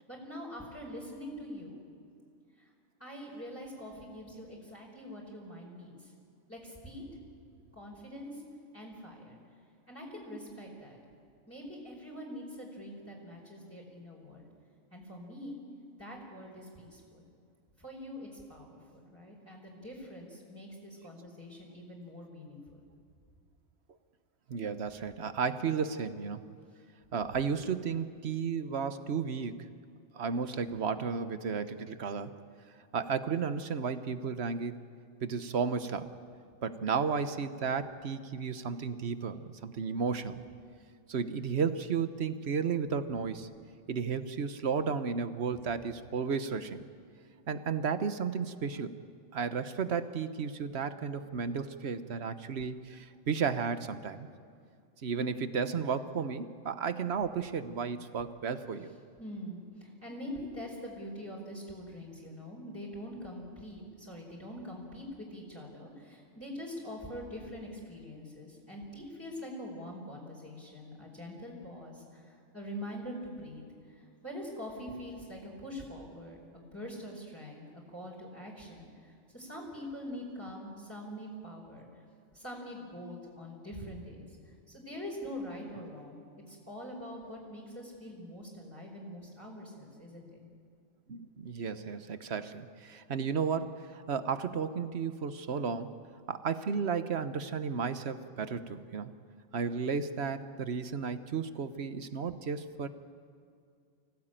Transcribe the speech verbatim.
But now, after listening to you, I realize coffee gives you exactly what your mind needs, like speed, confidence, and fire. And I can respect that. Maybe everyone needs a drink that matches their inner world. And for me, that world is peaceful. For you, it's powerful, right? And the difference makes this conversation even more meaningful. Yeah, that's right. I, I feel the same, you know. Uh, I used to think tea was too weak, almost like water with a little color. I, I couldn't understand why people drank it with so much love. But now I see that tea gives you something deeper, something emotional. So it, it helps you think clearly without noise. It helps you slow down in a world that is always rushing. And, and that is something special. I respect that tea gives you that kind of mental space that actually wish I had sometimes. See, even if it doesn't work for me, I I can now appreciate why it's worked well for you. Hmm. And maybe that's the beauty of these two drinks, you know. They don't complete, sorry, they don't compete with each other. They just offer different experiences. And tea feels like a warm conversation, a gentle pause, a reminder to breathe. Whereas coffee feels like a push forward, a burst of strength, a call to action. So some people need calm, some need power, some need both on different days. So there is no right or wrong. It's all about what makes us feel most alive and most ourselves, isn't it? Yes, yes, exactly. And you know what? Uh, after talking to you for so long, I I feel like I'm understanding myself better too. You know, I realize that the reason I choose coffee is not just for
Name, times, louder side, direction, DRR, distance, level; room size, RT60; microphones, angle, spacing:
voice 1, 0.0-1.8 2.6-2.7 3.0-6.1 6.5-7.0 7.7-8.4 8.7-9.4 9.9-11.0 11.5-14.4 14.9-15.6 16.0-17.0 17.8-22.8 59.2-81.9 82.3-84.3 84.7-86.2 86.5-90.4, equal, 10° left, -5 dB, 4.7 m, -44 dB
voice 2, 24.5-26.5 27.1-29.6 30.1-32.3 32.9-34.8 35.2-36.1 36.6-40.4 41.1-43.5 43.9-46.8 47.5-48.9 49.3-54.3 55.0-58.9 91.1-95.9 96.3-99.2 99.5-102.9, right 6 dB, 55° right, 11 dB, 1.2 m, -33 dB
26.0 x 17.0 x 9.0 m, 2.3 s
omnidirectional pair, 1.4 m